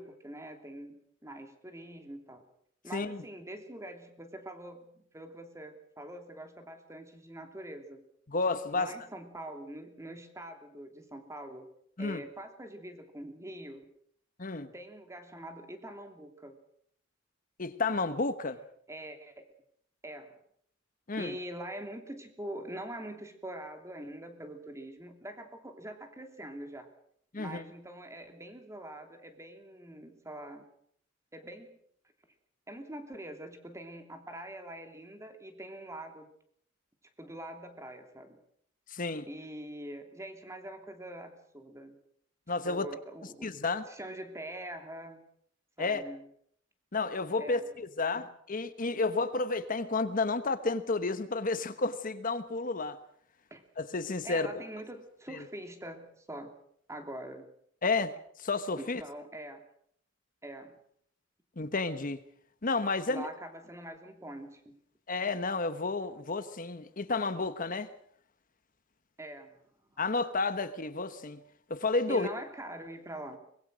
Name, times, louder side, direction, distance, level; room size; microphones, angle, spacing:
voice 1, 0.0-2.5 2.8-8.0 8.7-11.7 12.0-13.9 14.7-16.6 18.9-19.5 20.0-20.4 21.2-26.9 27.3-30.7 31.3-31.8 32.7-36.3 37.2-38.4 39.3-42.0 42.6-43.6 43.9-45.2 45.8-46.3 47.4-47.7 48.1-48.3 53.5-53.6 54.2-56.5 56.9-57.5 58.8-59.6 60.4-60.8 63.1-64.8 69.2-69.6 69.9-70.0 72.1-73.4, right 1 dB, 15° right, 3.0 m, -44 dB
voice 2, 2.9-3.2 8.3-8.9 12.0-12.2 14.4-14.7 17.6-18.6 21.1-21.3 27.3-27.6 38.9-39.3 42.5-42.9 43.4-43.9 45.8-46.0 46.9-53.0 53.8-54.5 57.8-59.0 61.6-62.2 62.6-63.3 65.1-67.9 70.0-71.4 71.7-72.3, left 3 dB, 45° left, 1.2 m, -31 dB
23.5 x 21.5 x 6.3 m
head